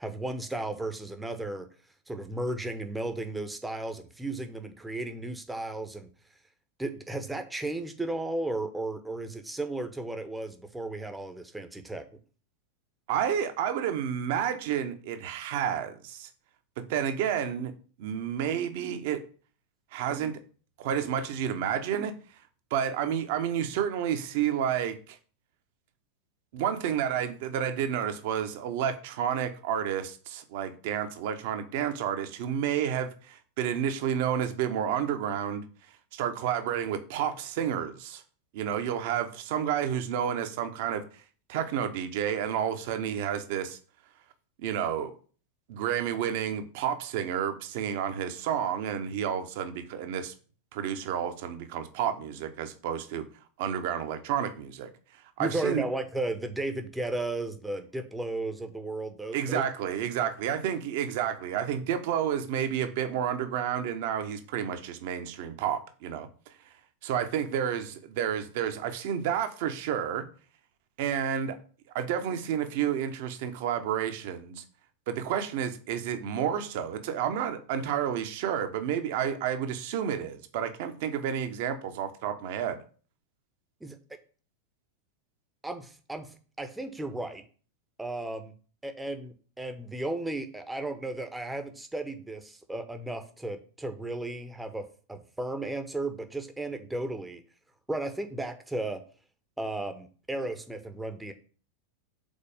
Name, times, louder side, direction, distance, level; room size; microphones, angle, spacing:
voice 1, 0.0-1.7 2.1-6.1 6.8-12.0 55.4-59.6 83.8-84.0 85.6-87.4 88.0-88.5 88.8-97.4 97.9-99.0 99.6-101.3, right 2 dB, 5° right, 0.7 m, -34 dB
voice 2, 13.1-16.3 16.8-17.7 18.0-19.2 19.9-20.4 20.8-22.1 22.7-25.2 26.5-35.6 36.1-38.2 38.5-41.0 41.5-43.8 44.6-45.1 45.7-50.3 50.7-53.2 53.6-54.9 55.4-55.8 59.3-66.3 67.0-70.2 71.0-71.6 71.9-74.6 75.1-82.8, right 9 dB, 50° right, 0.8 m, -30 dB
5.3 x 4.1 x 5.1 m
figure-of-eight pair, 90°, 0 cm